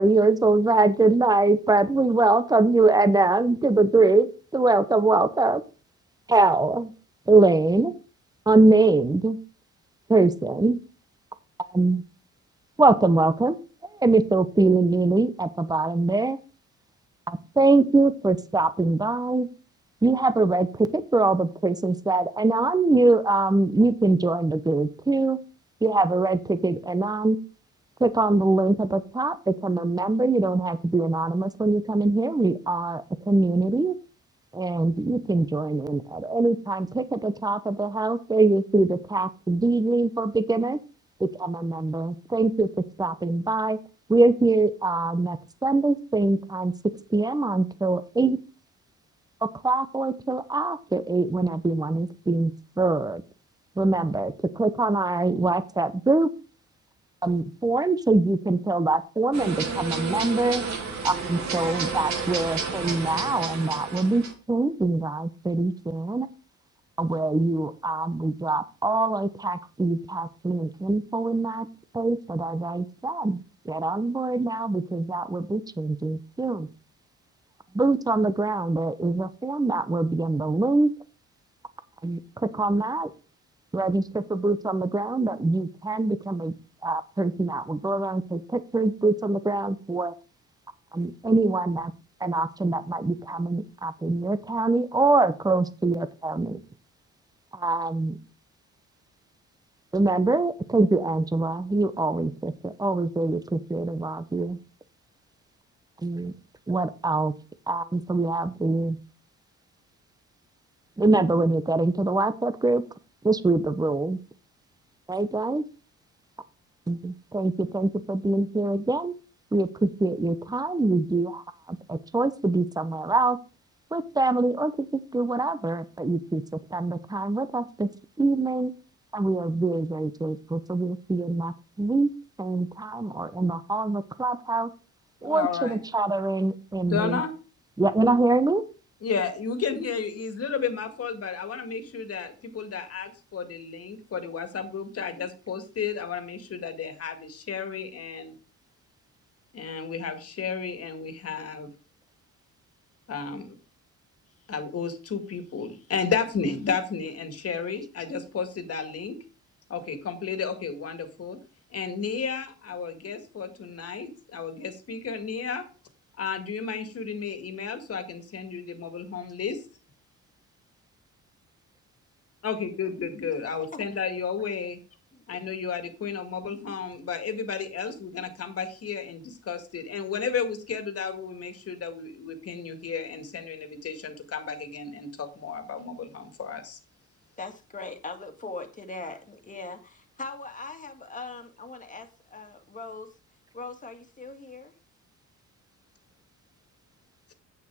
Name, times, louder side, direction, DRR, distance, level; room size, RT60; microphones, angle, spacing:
voice 1, 0.0-5.6 6.3-6.9 7.3-7.9 8.5-9.4 10.1-10.8 11.7-12.0 12.8-13.6 14.0-16.4 17.3-19.5 20.0-25.4 25.8-27.4 28.0-33.9 34.5-40.8 41.2-42.7 43.0-43.8 44.1-45.4 45.6-46.7 47.1-48.4 49.6-52.5 52.8-53.2 53.8-56.3 57.2-60.6 61.0-66.3 67.0-71.7 71.9-76.7 77.7-80.9 82.0-83.1 83.7-86.5 86.8-90.1 90.9-91.9 92.2-96.6 97.5-98.2 99.9-104.6 106.0-106.3 106.7-107.3 107.7-109.0 111.0-112.8 113.2-114.2 115.1-115.6 116.9-119.1 119.5-121.4 121.7-123.4 123.9-126.4 126.7-127.9 128.2-128.7 129.1-132.1 132.4-134.7 135.2-137.2 137.8-138.6, right 2 dB, 10° right, 14 dB, 0.9 m, -23 dB
sound 1, 59.3-64.3, right 5 dB, 65° right, 2.6 m, -31 dB
voice 2, 135.2-135.8 136.9-137.3 139.0-148.3 149.5-151.7 153.1-153.6 154.5-159.2 159.7-161.4 161.7-165.6 166.2-169.6 172.4-174.8 175.3-186.8, left 6 dB, 50° left, 8 dB, 2.0 m, -32 dB
voice 3, 187.4-193.1 193.5-194.7, left 3 dB, 25° left, 6 dB, 1.9 m, -40 dB
8.5 x 6.9 x 4.8 m, 0.34 s
cardioid pair, 90°, 30 cm